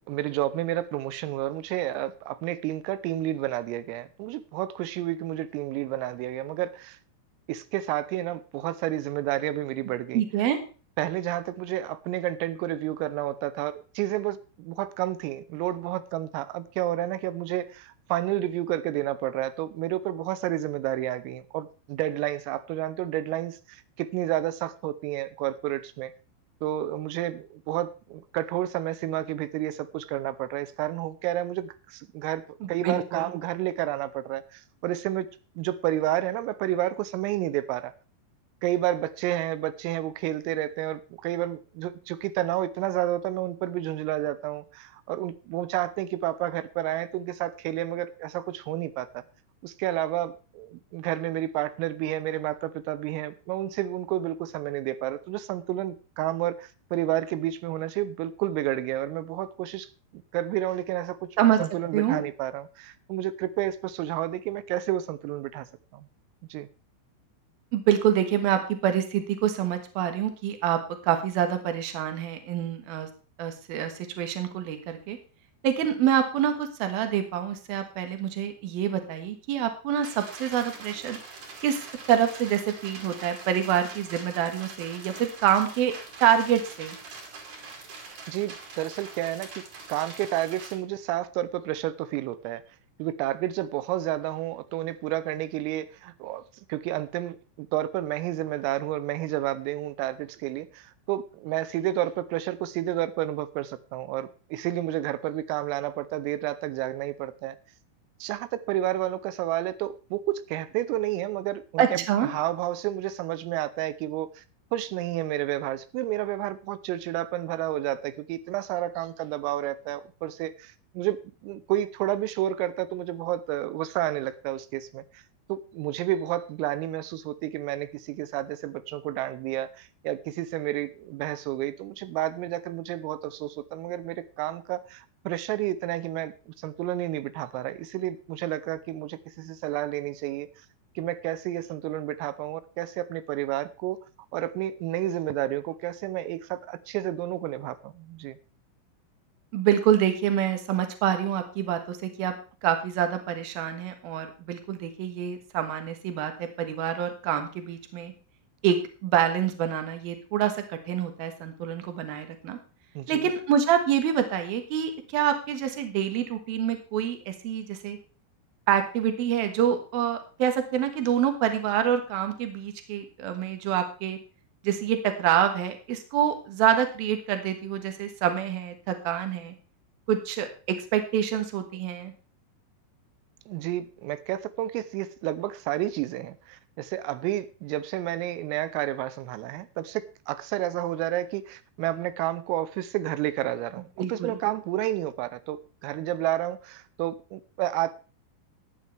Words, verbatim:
मेरी जॉब में मेरा प्रमोशन हुआ और मुझे अ, अपने टीम का टीम लीड बना दिया गया है। तो मुझे बहुत खुशी हुई कि मुझे टीम लीड बना दिया गया, मगर इसके साथ ही है ना बहुत सारी ज़िम्मेदारियाँ भी मेरी बढ़ गई। ठीक है। पहले जहाँ तक मुझे अपने कंटेंट को रिव्यू करना होता था, चीज़ें बस बहुत कम थी, लोड बहुत कम था। अब क्या हो रहा है ना कि अब मुझे फाइनल रिव्यू करके देना पड़ रहा है, तो मेरे ऊपर बहुत सारी ज़िम्मेदारियाँ आ गई हैं और डेडलाइन्स, आप तो जानते हो डेडलाइन्स कितनी ज़्यादा सख्त होती हैं कॉर्पोरेट्स में। तो मुझे बहुत कठोर समय सीमा के भीतर ये सब कुछ करना पड़ रहा है। इस कारण हो क्या रहा है, मुझे स घर कई बार बिल्कुल। काम घर लेकर आना पड़ रहा है और इससे मैं जो परिवार है ना, मैं परिवार को समय ही नहीं दे पा रहा। कई बार बच्चे हैं बच्चे हैं वो खेलते रहते हैं और कई बार जो चूँकि तनाव इतना ज़्यादा होता है, मैं उन पर भी झुँझला जाता हूँ और उन वो चाहते हैं कि पापा घर पर आएँ तो उनके साथ खेलें, मगर ऐसा कुछ हो नहीं पाता। उसके अलावा घर में मेरी पार्टनर भी है, मेरे माता-पिता भी हैं, मैं उनसे उनको बिल्कुल समय नहीं दे पा रहा। तो जो संतुलन काम और परिवार के बीच में होना चाहिए, बिल्कुल बिगड़ गया है और मैं बहुत कोशिश कर भी रहा हूँ, लेकिन ऐसा कुछ समझ संतुलन सकती हूँ। बिठा नहीं पा रहा हूँ। तो मुझे कृपया इस पर सुझाव दें कि मैं कैसे वो संतुलन बिठा सकता हूँ? जी। बिल्कुल, देखिए मैं आपकी परिस्थिति को समझ पा रही हूँ कि आप काफ़ी ज़्यादा परेशान हैं इन अ अ, सि सिचुएशन को लेकर के। लेकिन मैं आपको ना कुछ सलाह दे पाऊँ इससे आप पहले मुझे ये बताइए कि आपको ना सबसे ज़्यादा प्रेशर किस तरफ से जैसे फ़ील होता है? परिवार की ज़िम्मेदारियों से या फिर काम के टारगेट से? जी, दरअसल क्या है ना कि काम के टारगेट से मुझे साफ़ तौर पर प्रेशर तो फ़ील होता है, क्योंकि टारगेट जब बहुत ज़्यादा हों, तो उन्हें पूरा करने के लिए अ, क्योंकि अंतिम तौर पर मैं ही ज़िम्मेदार हूँ और मैं ही जवाबदेह हूँ टारगेट्स के लिए, तो मैं सीधे तौर पर प्रेशर को सीधे तौर पर अनुभव कर सकता हूँ और इसीलिए मुझे घर पर भी काम लाना पड़ता है, देर रात तक जागना ही पड़ता है। जहाँ तक परिवार वालों का सवाल है, तो वो कुछ कहते तो नहीं है, मगर उनके अच्छा, हाव-भाव से मुझे समझ में आता है कि वो खुश नहीं है मेरे व्यवहार से, क्योंकि मेरा व्यवहार बहुत चिड़चिड़ापन भरा हो जाता है, क्योंकि इतना सारा काम का दबाव रहता है। ऊपर से मुझे उम, कोई थोड़ा भी शोर करता है तो मुझे बहुत अ, गुस्सा आने लगता है उस केस में। तो मुझे भी बहुत ग्लानि महसूस होती है कि मैंने किसी के साथ जैसे बच्चों को डाँट दिया या किसी से मेरी बहस हो गई, तो मुझे बाद में जाकर मुझे बहुत अफ़सोस होता है, मगर मेरे काम का प्रेशर ही इतना है कि मैं संतुलन ही नहीं बिठा पा रहा। इसीलिए मुझे लगा कि मुझे किसी से सलाह लेनी चाहिए कि मैं कैसे ये संतुलन बिठा पाऊँ और कैसे अपने परिवार को और अपनी नई ज़िम्मेदारियों को कैसे मैं एक साथ अच्छे से दोनों को निभा पाऊँ? जी। बिल्कुल देखिए मैं समझ पा रही हूँ आपकी बातों से कि आप काफ़ी ज़्यादा परेशान हैं और बिल्कुल देखिए ये सामान्य-सी बात है, परिवार और काम के बीच में एक बैलेंस बनाना ये थोड़ा-सा कठिन होता है, संतुलन को बनाए रखना। जी। लेकिन मुझे आप ये भी बताइए कि क्या आपके जैसे डेली रूटीन में कोई ऐसी जैसे एक्टिविटी है जो अ, कह सकते हैं ना कि दोनों परिवार और काम के बीच के अ, में जो आपके जैसे ये टकराव है, इसको ज़्यादा क्रिएट कर देती हो? जैसे समय है, थकान है, कुछ एक्सपेक्टेशंस होती हैं? जी, मैं कह सकता हूँ कि ये लगभग सारी चीज़ें हैं। जैसे अभी जब से मैंने नया कार्यभार सँभाला है, तब से अक्सर ऐसा हो जा रहा है कि मैं अपने काम को ऑफ़िस से घर लेकर आ जा रहा हूँ। ऑफ़िस में बिल्कुल। काम पूरा ही नहीं हो पा रहा, तो घर जब ला रहा हूँ, तो अ, आ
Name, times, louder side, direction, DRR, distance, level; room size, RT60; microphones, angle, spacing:
voice 1, 0.1-7.0 7.5-10.2 11.0-26.1 26.6-35.3 35.6-37.9 38.6-49.2 49.6-59.9 60.1-61.3 61.6-65.7 65.9-66.1 66.5-66.7 88.3-89.5 89.9-92.6 93.0-96.4 96.7-107.6 108.2-114.4 114.7-125.2 125.5-140.5 141.0-144.0 144.3-148.4 163.0-163.2 183.5-193.8 194.1-197.9, right 14 dB, 90° right, 14 dB, 3.3 m, -30 dB
voice 2, 10.1-10.6 32.6-33.3 61.4-61.6 61.9-62.2 67.7-73.1 73.4-75.2 75.6-81.2 81.6-81.8 82.1-85.9 86.2-87.0 111.8-112.3 149.5-152.3 152.6-158.1 158.6-162.6 163.1-168.0 168.7-174.2 174.6-179.5 180.1-182.1 194.0-194.4, right 10 dB, 60° right, 6 dB, 2.8 m, -26 dB
sound 1, 80.0-90.8, right 4 dB, 45° right, 3.8 m, -43 dB
15.0 x 10.5 x 3.4 m, 0.35 s
omnidirectional pair, 5.8 m